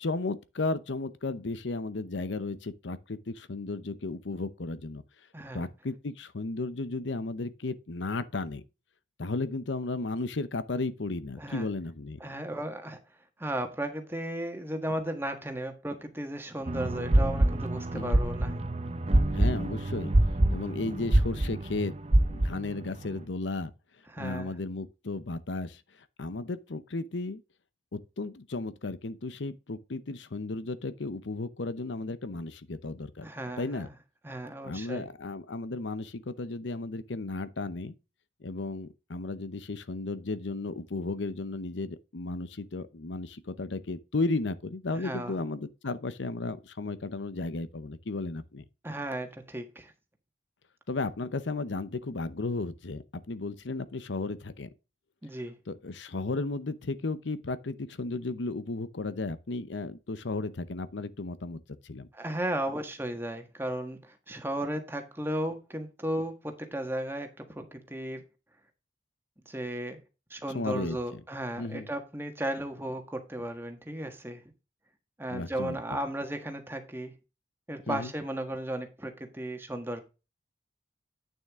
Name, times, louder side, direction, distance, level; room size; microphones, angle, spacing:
voice 1, 0.0-5.0 5.5-8.6 9.2-12.2 17.9-18.2 19.3-20.1 20.5-21.9 22.3-23.7 24.2-25.8 26.2-27.4 27.9-33.3 33.6-33.9 34.6-37.9 38.4-48.6 50.9-54.7 55.7-62.1 70.5-71.2 71.6-71.9 75.3-75.8 77.9-78.1, left 3 dB, 80° left, 0.8 m, -34 dB
voice 2, 5.3-5.7 11.4-11.7 12.2-13.0 13.4-18.5 24.1-24.5 33.2-33.9 34.2-35.1 44.9-45.4 48.8-49.9 55.2-55.5 62.1-68.2 69.4-70.0 70.3-74.4 75.2-77.1 77.7-80.0, right 1 dB, 10° right, 1.5 m, -35 dB
sound 1, 16.7-23.2, right 1 dB, 35° right, 0.7 m, -26 dB
9.2 x 6.5 x 3.6 m
head